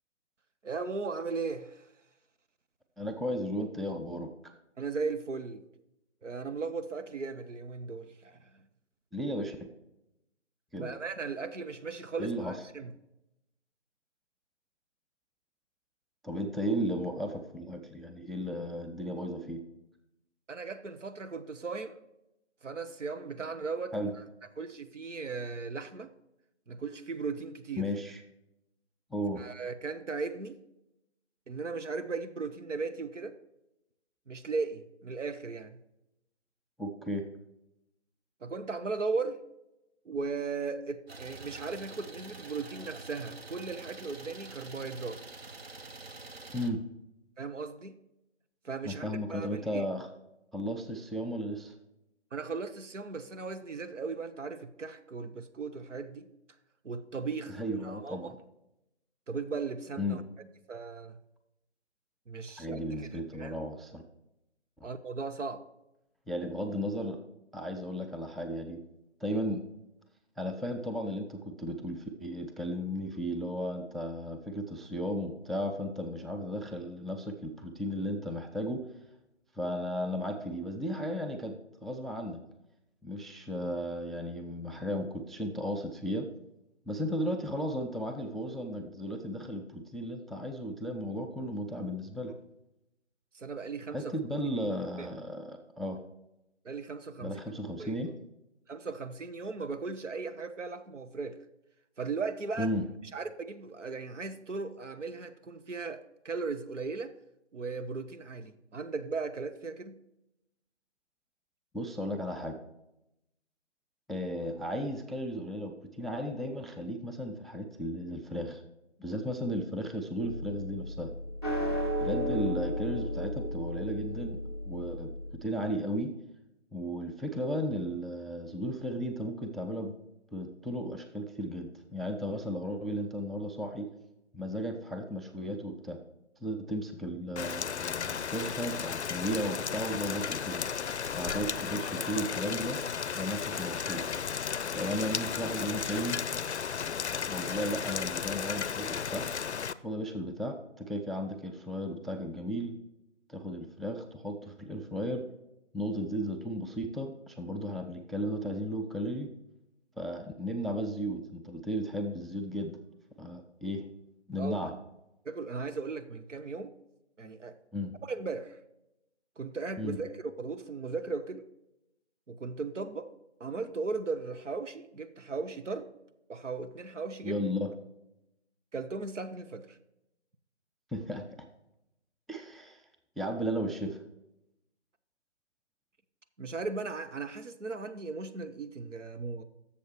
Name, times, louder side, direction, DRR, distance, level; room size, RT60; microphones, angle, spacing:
voice 1, 0.6-1.9 4.8-5.6 6.2-8.7 10.8-12.9 20.5-22.0 22.6-23.9 24.6-26.1 26.7-27.9 29.4-30.6 31.5-33.4 34.3-35.8 38.4-39.4 40.0-45.2 47.4-47.9 48.6-49.8 52.3-56.3 56.8-58.4 59.3-60.2 60.7-61.2 62.3-63.5 64.8-65.6 93.3-94.1 95.0-95.1 96.6-97.4 97.8-97.9 98.7-101.4 102.0-102.7 103.1-107.1 107.5-110.0 164.4-164.6 165.2-166.7 167.2-167.6 168.0-168.6 169.4-171.4 172.3-173.1 173.4-175.9 176.3-177.4 178.7-179.8 186.4-189.4, right 4 dB, 85° right, 10 dB, 1.0 m, -37 dB
voice 2, 3.0-4.3 9.1-9.6 10.7-11.0 12.2-12.6 16.2-19.6 23.9-24.1 27.8-28.2 29.1-29.4 36.8-37.2 46.5-46.8 48.8-50.1 50.5-51.7 57.6-58.4 60.0-60.2 62.6-64.0 64.8-64.9 66.3-67.2 67.5-68.8 69.2-69.6 70.4-78.8 79.5-82.4 83.0-86.3 86.9-92.3 93.9-96.0 97.2-98.1 102.6-102.9 111.7-112.6 114.1-118.6 119.0-121.1 122.0-124.4 124.6-125.1 125.4-126.1 126.7-130.0 130.3-133.9 134.3-136.0 136.4-140.6 141.1-142.8 143.1-144.0 144.7-146.2 147.3-149.2 149.8-152.8 153.3-155.2 155.7-159.3 160.0-162.8 163.2-163.9 164.3-164.7 167.7-167.9 169.8-170.0 177.2-177.7 180.9-181.3 182.3-182.8 183.2-184.0, equal, ahead, 4 dB, 0.4 m, -35 dB
Idling, 41.1-46.7, right 3 dB, 55° right, 1.0 m, -47 dB
sound 1, 120.2-125.3, equal, 25° right, 0.8 m, -34 dB
Rain, 137.4-149.7, left 7 dB, 70° left, 0.5 m, -34 dB
11.0 x 7.2 x 3.1 m, 0.86 s
figure-of-eight pair, 175°, 36 cm